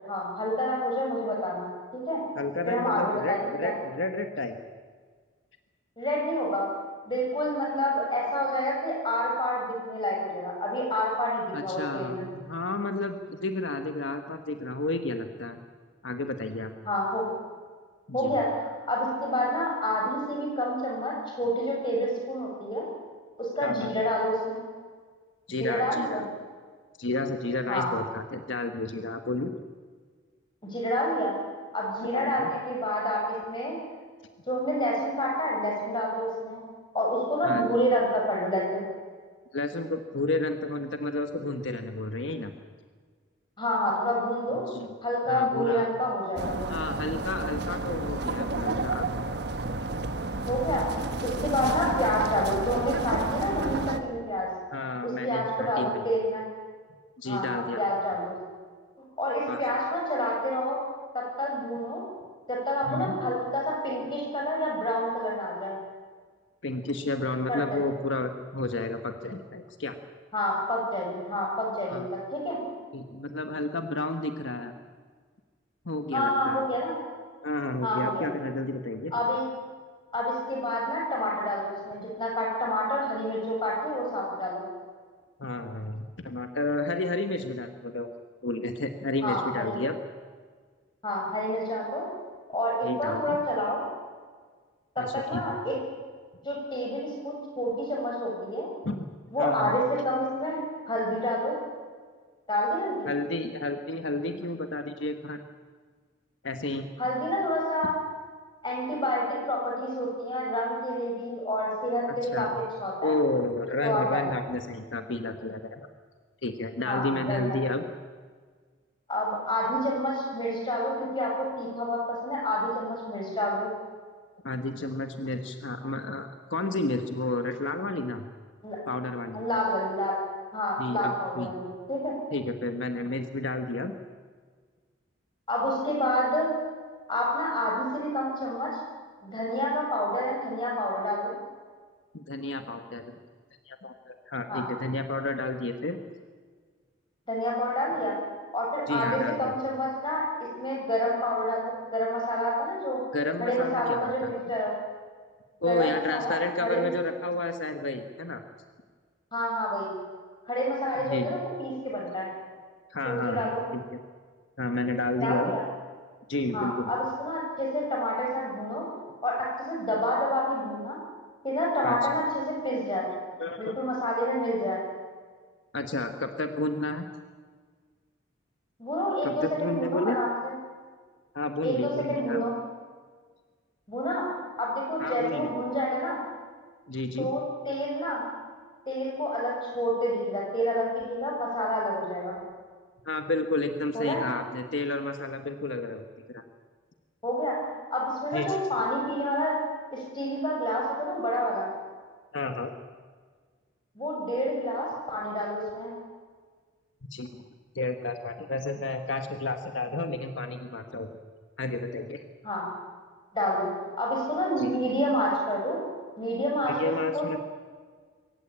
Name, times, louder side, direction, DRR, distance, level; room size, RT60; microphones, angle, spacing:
voice 1, 0.1-2.2 2.7-3.7 6.0-6.7 7.1-12.3 16.8-17.2 18.1-22.8 23.4-24.6 25.6-26.2 27.7-27.9 30.6-31.3 31.7-33.2 33.5-33.8 34.5-36.6 36.9-38.9 43.6-44.6 45.0-46.7 50.5-50.9 51.2-54.5 55.0-56.5 57.2-58.4 59.2-60.8 61.1-62.0 62.5-65.8 67.5-67.6 70.3-72.6 76.1-76.9 77.8-78.3 79.1-79.4 80.1-84.6 89.2-89.8 91.0-92.1 92.5-93.8 95.0-95.8 96.4-98.7 99.3-100.6 100.9-101.6 102.5-103.1 107.0-107.9 108.6-112.5 112.8-113.2 113.8-114.3 116.9-117.5 119.1-123.7 128.6-128.8 129.3-130.2 130.5-132.1 135.5-136.5 137.1-138.8 139.2-141.3 144.5-144.6 147.3-148.2 148.5-153.0 153.4-154.7 155.7-156.9 159.3-159.9 160.5-162.3 163.1-163.7 165.2-165.6 166.5-168.9 169.2-171.0 171.4-173.1 173.6-174.8 178.8-180.5 181.6-182.5 183.9-184.3 184.6-186.2 187.2-188.2 188.9-192.4 193.9-194.3 197.2-197.6 197.9-199.6 199.9-201.7 204.0-205.9 212.4-212.7 213.3-213.7 214.0-215.8 216.2-217.4, equal, 25° left, -1 dB, 7.1 m, -28 dB
voice 2, 2.4-4.6 11.5-15.6 16.0-16.7 18.1-18.3 23.6-23.9 25.5-26.2 27.0-29.5 32.1-32.5 37.4-37.8 39.5-42.5 44.7-44.9 45.3-45.9 46.7-49.1 51.6-51.9 54.7-56.0 57.2-57.8 59.5-59.6 62.8-63.1 66.6-69.9 71.9-72.1 72.9-74.7 75.8-76.6 77.4-79.1 85.4-88.1 88.4-90.0 92.8-93.4 95.0-95.6 98.8-99.1 99.4-99.7 103.1-105.4 106.4-106.9 112.1-112.5 113.0-115.9 116.4-117.8 124.4-128.3 128.9-129.4 130.8-131.5 132.3-133.9 142.1-143.1 143.7-146.0 148.9-149.5 153.1-154.3 155.6-158.4 161.0-161.3 162.9-163.8 164.6-165.5 166.3-166.9 171.8-172.0 173.4-173.8 175.7-177.1 179.2-180.2 181.3-182.4 185.0-185.5 186.9-187.3 193.0-196.0 196.3-196.4 198.3-198.6 202.3-202.7 207.1-207.3 207.7-211.1 211.6-212.2 214.6-214.7 216.8-217.4, left 2 dB, 80° left, 7 dB, 1.3 m, -31 dB
sound 1, 46.4-54.0, right 3 dB, 60° right, 1.4 m, -31 dB
22.5 x 17.5 x 8.7 m, 1.5 s
head